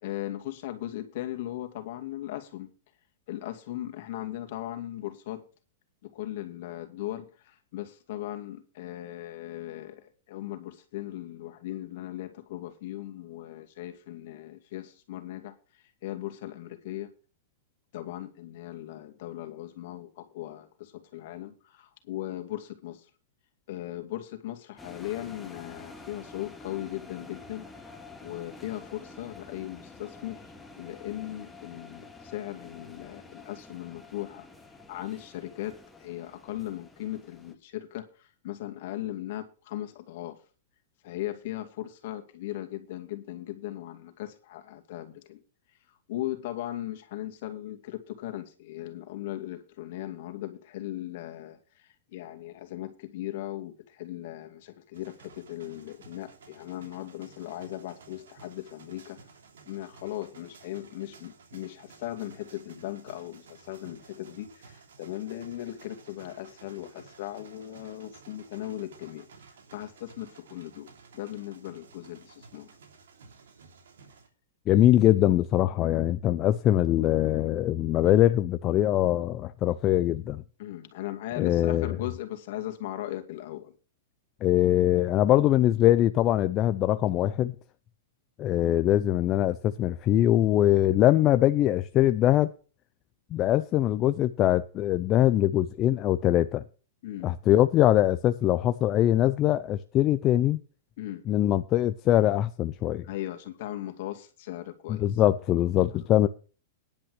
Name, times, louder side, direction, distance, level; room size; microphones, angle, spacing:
voice 1, 0.0-2.7 3.3-5.4 6.0-15.6 16.0-17.1 17.9-23.0 23.7-27.7 28.2-34.5 34.9-40.4 41.0-45.4 46.1-59.2 59.7-69.3 69.7-72.7 80.6-83.7 97.0-97.3 101.0-101.2 103.0-105.0, left 14 dB, 55° left, 2.3 m, -38 dB
sound 1, 24.8-37.5, left 3 dB, 5° left, 1.3 m, -48 dB
sound 2, 54.9-74.3, right 5 dB, 85° right, 3.2 m, -54 dB
voice 2, 74.7-80.4 81.4-82.0 84.4-87.5 88.4-92.5 93.3-96.6 97.2-100.6 101.3-103.1 104.9-106.3, left 13 dB, 30° left, 0.5 m, -22 dB
10.5 x 5.9 x 8.0 m
hypercardioid pair, 145°, 0 cm